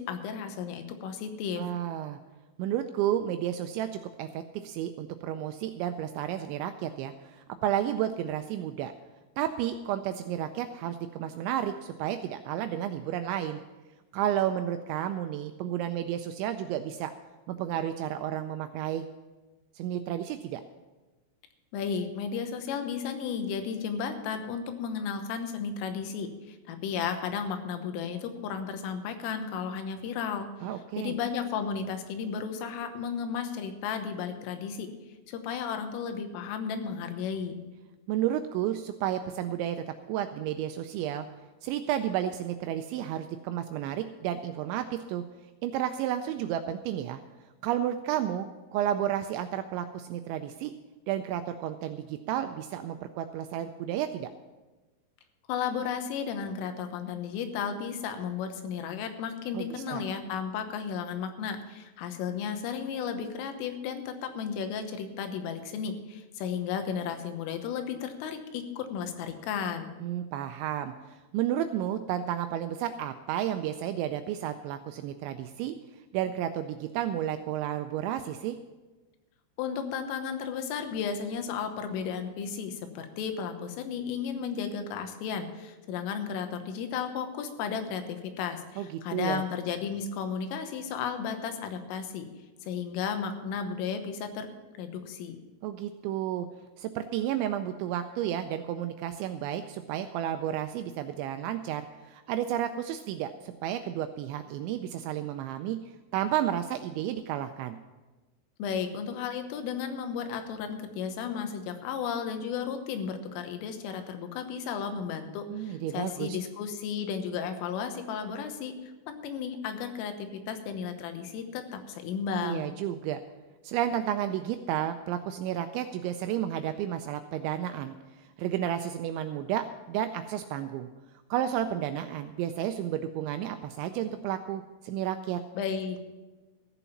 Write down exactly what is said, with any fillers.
agar hasilnya itu positif. Ah, menurutku media sosial cukup efektif sih untuk promosi dan pelestarian seni rakyat ya, apalagi buat generasi muda. Tapi konten seni rakyat harus dikemas menarik supaya tidak kalah dengan hiburan lain. Kalau menurut kamu nih, penggunaan media sosial juga bisa mempengaruhi cara orang memakai seni tradisi tidak? Baik, media sosial bisa nih jadi jembatan untuk mengenalkan seni tradisi. Tapi ya, kadang makna budaya itu kurang tersampaikan kalau hanya viral. Ah, Jadi oke. banyak komunitas kini berusaha mengemas cerita di balik tradisi, supaya orang tuh lebih paham dan menghargai. Menurutku, supaya pesan budaya tetap kuat di media sosial, cerita di balik seni tradisi harus dikemas menarik dan informatif tuh. Interaksi langsung juga penting ya. Kalau menurut kamu, kolaborasi antara pelaku seni tradisi dan kreator konten digital bisa memperkuat pelestarian budaya tidak? Kolaborasi dengan kreator konten digital bisa membuat seni rakyat makin Oh dikenal bisa. ya tanpa kehilangan makna. Hasilnya sering nih lebih kreatif dan tetap menjaga cerita di balik seni, sehingga generasi muda itu lebih tertarik ikut melestarikan. Hmm, paham. Menurutmu tantangan paling besar apa yang biasanya dihadapi saat pelaku seni tradisi dan kreator digital mulai kolaborasi sih? Untuk tantangan terbesar biasanya soal perbedaan visi, seperti pelaku seni ingin menjaga keaslian, sedangkan kreator digital fokus pada kreativitas. Oh gitu ya. Kadang terjadi miskomunikasi soal batas adaptasi, sehingga makna budaya bisa tereduksi. Oh gitu. Sepertinya memang butuh waktu ya dan komunikasi yang baik supaya kolaborasi bisa berjalan lancar. Ada cara khusus tidak supaya kedua pihak ini bisa saling memahami tanpa merasa idenya dikalahkan? Baik, untuk hal itu dengan membuat aturan kerjasama sejak awal dan juga rutin bertukar ide secara terbuka bisa loh membantu. Hmm, ide Sesi bagus. diskusi dan juga evaluasi kolaborasi penting nih agar kreativitas dan nilai tradisi tetap Iya seimbang. juga. Selain tantangan digital, pelaku seni rakyat juga sering menghadapi masalah pendanaan, regenerasi seniman muda, dan akses panggung. Kalau soal pendanaan, biasanya sumber dukungannya apa saja untuk pelaku seni rakyat? Baik,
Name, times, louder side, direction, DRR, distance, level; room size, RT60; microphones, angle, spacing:
voice 1, 0.0-1.6 21.7-30.5 31.0-34.9 35.3-37.6 55.5-69.9 79.6-92.3 92.6-94.5 94.8-95.4 108.6-122.7 135.6-136.0, left 7 dB, 85° left, 7 dB, 3.6 m, -34 dB
voice 2, 1.6-2.2 2.6-3.9 4.2-8.9 9.4-13.6 14.1-17.1 17.5-19.1 19.8-20.6 30.6-31.2 38.1-41.3 41.6-45.2 45.6-47.2 47.6-50.7 51.1-54.3 59.5-60.0 70.0-75.8 76.1-78.6 88.8-89.4 95.6-96.5 96.8-107.8 115.5-116.4 122.4-123.2 123.6-130.9 131.3-135.4, right 11 dB, 85° right, 8 dB, 2.6 m, -32 dB
14.5 x 7.0 x 7.1 m, 1.2 s
omnidirectional pair, 5.7 m